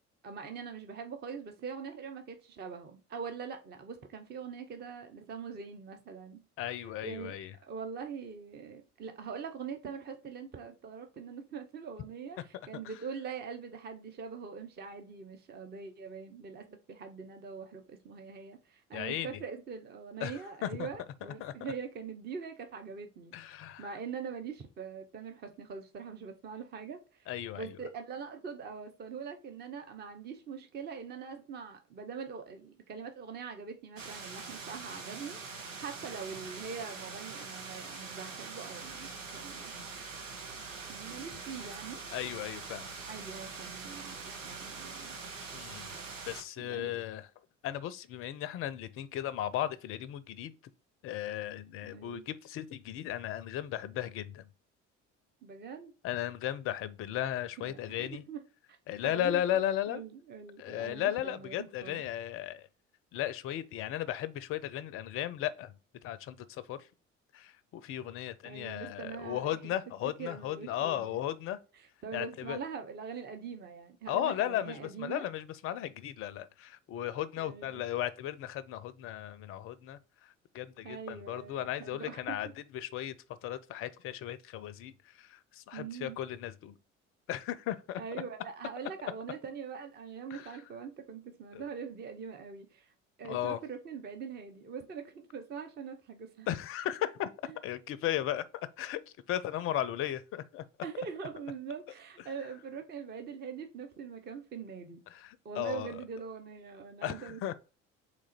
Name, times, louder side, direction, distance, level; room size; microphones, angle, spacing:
voice 1, 0.2-6.4 6.7-7.4 7.6-35.4 35.8-39.7 40.9-42.0 43.0-45.2 46.6-47.0 51.8-52.3 55.4-55.9 57.6-58.4 58.7-58.8 59.0-59.6 59.9-62.0 68.4-69.7 70.2-71.3 71.7-75.3 77.4-77.8 80.8-82.4 85.7-86.2 88.0-92.9 93.2-96.5 97.4-97.6 100.8-105.0 105.4-107.5, right 6 dB, 25° right, 0.7 m, -43 dB
voice 2, 6.6-7.5 18.9-19.4 20.2-20.9 21.4-21.5 23.3-23.9 27.3-27.7 42.1-42.9 45.5-45.9 46.3-47.3 47.6-50.5 51.0-54.5 56.0-58.2 58.9-60.0 60.6-62.7 63.1-65.7 66.0-66.9 67.3-71.6 72.1-72.6 74.1-80.0 80.5-82.5 82.7-83.2 83.4-84.9 85.2-86.8 87.3-88.0 90.3-90.4 91.5-91.6 93.2-93.6 96.5-97.3 97.6-98.4 98.8-99.0 99.3-100.6 105.1-105.9 107.0-107.5, left 12 dB, 35° left, 0.4 m, -35 dB
sound 1, 34.0-46.4, right 4 dB, 85° right, 0.7 m, -43 dB
3.7 x 3.0 x 4.1 m
figure-of-eight pair, 55°, 38 cm